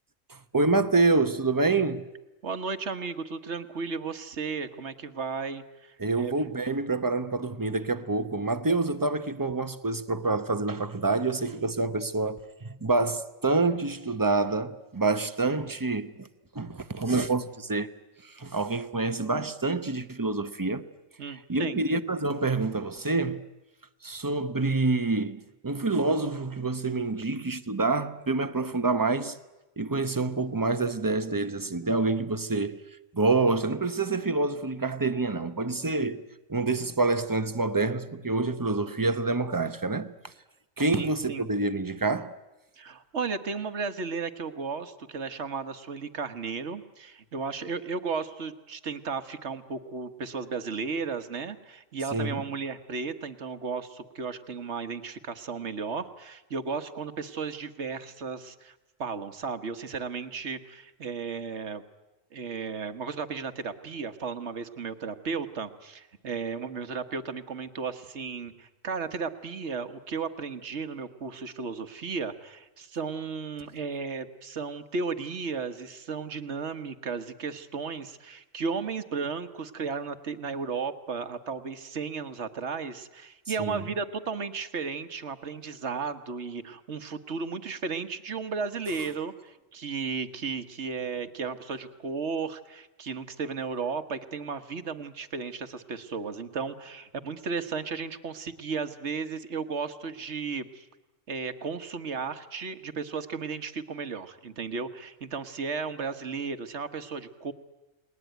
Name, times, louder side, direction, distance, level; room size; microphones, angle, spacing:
voice 1, 0.3-2.0 6.0-16.3 16.5-17.9 18.2-20.9 21.5-23.4 24.0-29.4 29.8-32.8 33.1-36.2 36.5-40.3 40.8-42.3 52.1-52.4 83.6-83.8, right 3 dB, 20° right, 0.8 m, -27 dB
voice 2, 2.4-6.3 21.2-21.8 40.9-41.5 42.8-61.8 62.3-100.9 101.3-107.5, right 5 dB, 60° right, 1.5 m, -34 dB
30.0 x 20.0 x 9.2 m
omnidirectional pair, 1.3 m